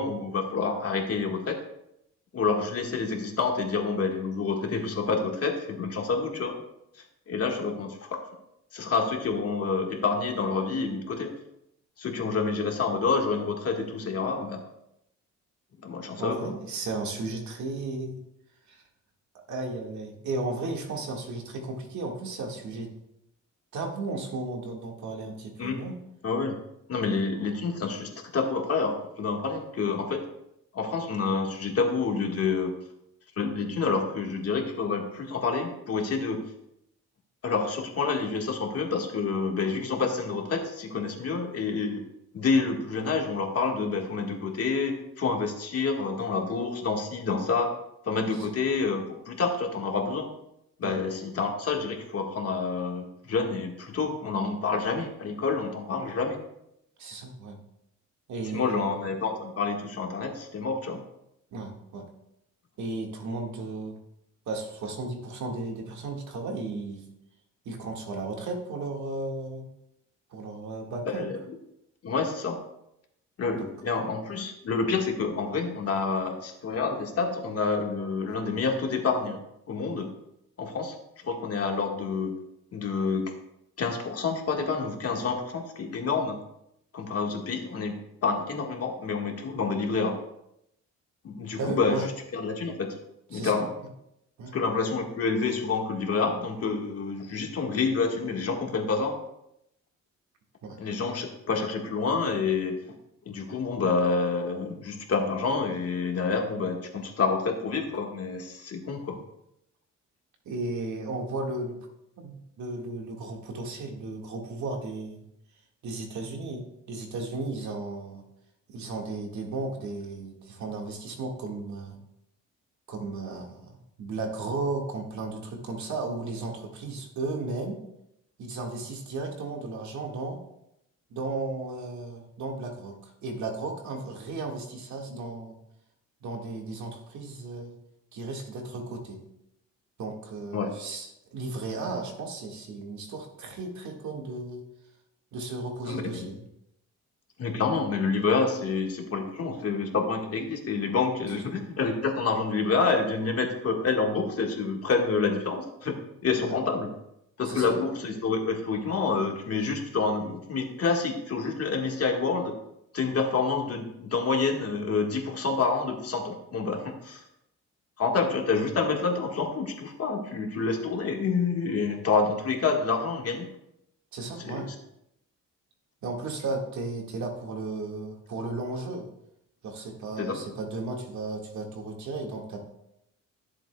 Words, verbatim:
où il va falloir arrêter les retraites, ou alors je laissais les existantes et dire bon ben les nouveaux retraités ne reçoivent pas de retraite et bonne chance à vous, tu vois. Et là je sais pas comment tu feras. Ce sera à ceux qui auront euh, épargné dans leur vie et mis de côté. Ceux qui n'ont jamais géré ça en mode oh j'aurai une retraite et tout ça ira, ben, ben bonne chance à eux, quoi. Ouais, c'est un sujet très. Aïe, aïe, aïe. Et en vrai, je pense que c'est un sujet très compliqué. En plus, c'est un sujet tabou en ce moment d'en d'en parler un petit peu, non? Hum. Ah ouais. Non mais les, les thunes c'est un sujet très tabou après, alors, on en parler que en fait en France on a un sujet tabou au lieu de euh, les thunes alors que je dirais qu'il faudrait plus en parler pour essayer de. Alors sur ce point-là, les U S A sont un peu mieux parce que ben, vu qu'ils sont pas de système de retraite, ils s'y connaissent mieux et dès le plus jeune âge, on leur parle de ben, faut mettre de côté, faut investir dans la bourse, dans ci, dans ça, faut mettre de côté euh, pour plus tard, tu vois, t'en auras besoin. Ben, si t'as ça, je dirais qu'il faut apprendre à jeune et plus tôt. On n'en parle jamais. À l'école, on n'en parle jamais. C'est ça, ouais. Si moi, Et j'en avais pas entendu parler tout sur internet, c'était mort, tu vois. ouais, ouais. Et tout le monde, euh, bah, soixante-dix pour cent des, des personnes qui travaillent, ils, ils comptent sur la retraite pour leur, euh, pour leur euh, backup. Ben, ouais, c'est ça. Le- Donc, et en, en plus, le, le pire, c'est qu'en vrai, on a, si tu regardes les stats, on a le- l'un des meilleurs taux d'épargne au monde, en France. Je crois qu'on est à l'ordre de, de quinze pour cent, je crois, d'épargne, ou quinze vingt pour cent, ce qui est énorme comparé aux autres pays. On épargne énormément, mais on met tout dans des livrets A. Du ah coup, ouais, bah, ouais, juste tu perds de la thune, en fait, c'est ça. littéralement. Ouais. Parce que l'inflation est plus élevée souvent que le livret A, donc euh, juste on grille de la thune, mais les gens comprennent pas ça. Ouais. Les gens ne cherchent pas chercher plus loin, et, et du coup, bon, bah, juste tu perds de l'argent, et derrière, bon, bah, tu comptes sur ta retraite pour vivre, quoi. Mais c'est con, quoi. Et on voit le, le, le- le grand potentiel, le grand pouvoir des, des États-Unis. Les États-Unis, ils ont, ils ont des, des banques, des, des fonds d'investissement comme, euh, comme euh, BlackRock, comme plein de trucs comme ça, où les entreprises eux-mêmes, ils investissent directement de l'argent dans, dans, euh, dans BlackRock. Et BlackRock inv- réinvestit ça dans, dans des, des entreprises euh, qui risquent d'être cotées. Donc, euh, Ouais. c- livret A, je pense que c'est c'est une histoire très très conne de, de se Non, reposer mais, dessus. mais clairement, mais le livret A, c'est c'est pour les pigeons, c'est c'est pas pour rien qu'il existe. Et les banques, elles, elles récupèrent ton argent du livret A, elles viennent les mettre, euh, elles, en bourse, elles se prennent la différence. Et elles sont rentables. Parce C'est que la ça. bourse, histori- historiquement, euh, tu mets juste sur un, tu mets classique, sur juste le M S C I World, tu as une performance de, d'en moyenne euh, dix pour cent par an depuis cent ans. Bon bah, rentable, tu vois, t'as juste à mettre là-dedans, tu t'en fous, tu touches pas, tu, tu le laisses tourner. Et t'auras dans tous les cas de l'argent gagné. C'est ça, ouais. C'est, c'est- Et en plus, là, t'es, t'es là pour le, pour le long jeu. Genre, c'est c'est pas, ça. c'est pas demain, tu vas, tu vas tout retirer. Donc, t'as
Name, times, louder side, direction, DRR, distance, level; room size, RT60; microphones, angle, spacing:
voice 1, 0.0-1.6 2.3-6.6 7.3-8.2 8.7-11.3 12.0-14.6 15.8-16.5 25.6-25.8 26.2-26.6 26.9-30.2 30.7-32.7 33.4-36.4 37.4-42.0 42.3-47.7 48.1-50.3 50.8-56.4 58.5-61.0 71.1-71.4 72.0-72.6 73.4-79.4 79.7-80.1 80.6-81.0 81.2-82.4 82.7-83.3 83.8-86.4 86.9-90.2 91.2-92.9 93.3-93.7 94.5-99.2 100.8-102.8 103.3-109.2 140.5-140.7 145.9-146.3 147.4-156.0 156.2-156.9 157.4-162.5 162.9-167.2 168.0-173.5 174.4-174.7 180.2-180.4, left 4 dB, 50° left, 2 dB, 1.7 m, -28 dB
voice 2, 16.2-18.2 18.7-18.8 19.5-22.9 23.7-25.9 48.3-48.5 50.8-51.0 57.0-57.6 58.3-58.9 61.5-62.0 62.8-64.0 64.5-67.0 67.7-69.7 70.3-71.3 73.6-74.0 91.6-92.1 93.3-93.6 94.4-94.6 100.6-100.8 110.5-111.9 112.2-115.2 115.8-118.2 118.7-122.0 122.9-127.8 128.4-130.4 131.1-135.6 136.2-137.7 138.1-139.2 140.0-144.7 145.3-146.4 156.4-156.6 157.5-157.8 174.1-174.7 176.0-179.1 179.6-182.6, right 3 dB, 70° right, 2 dB, 2.0 m, -35 dB
14.0 x 7.4 x 2.3 m, 0.80 s
cardioid pair, 90°, 30 cm